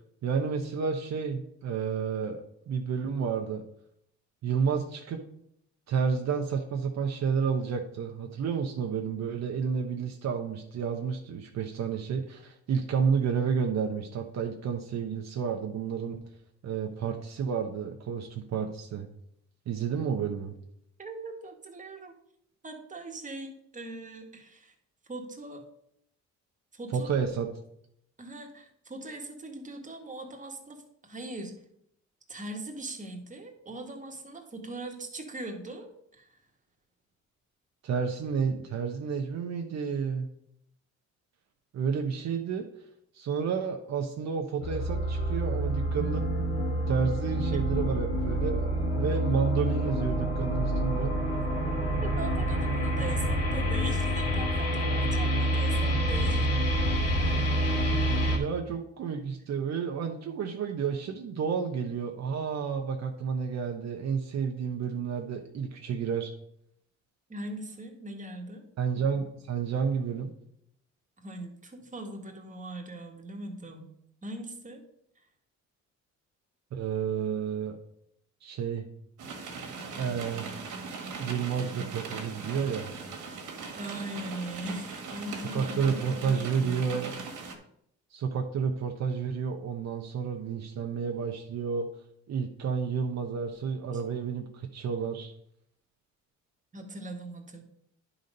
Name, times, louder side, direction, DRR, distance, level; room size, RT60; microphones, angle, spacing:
voice 1, 0.2-2.4 2.7-3.6 4.4-5.2 5.9-16.2 16.6-19.1 19.7-20.6 26.9-27.5 37.8-40.3 41.7-42.6 43.1-46.3 46.9-48.6 48.9-51.1 58.3-66.3 68.8-70.3 76.7-77.8 78.4-78.9 80.0-80.5 81.2-82.9 85.5-87.1 88.1-91.9 92.3-95.3, right 6 dB, 60° right, 3 dB, 0.9 m, -30 dB
voice 2, 21.0-22.1 22.6-24.7 25.1-25.6 26.7-27.2 28.2-31.5 32.3-36.4 47.5-47.6 52.0-56.5 67.3-68.6 71.2-73.9 74.2-74.8 83.7-86.9 96.7-97.6, right 1 dB, 25° right, 2 dB, 1.6 m, -40 dB
Space Hanger, 44.6-58.4, right 1 dB, 55° left, 2.2 m, -27 dB
sound 1, 79.2-87.6, right 4 dB, 85° right, 1.6 m, -39 dB
10.0 x 4.0 x 5.3 m, 0.73 s
cardioid pair, 90°, 30 cm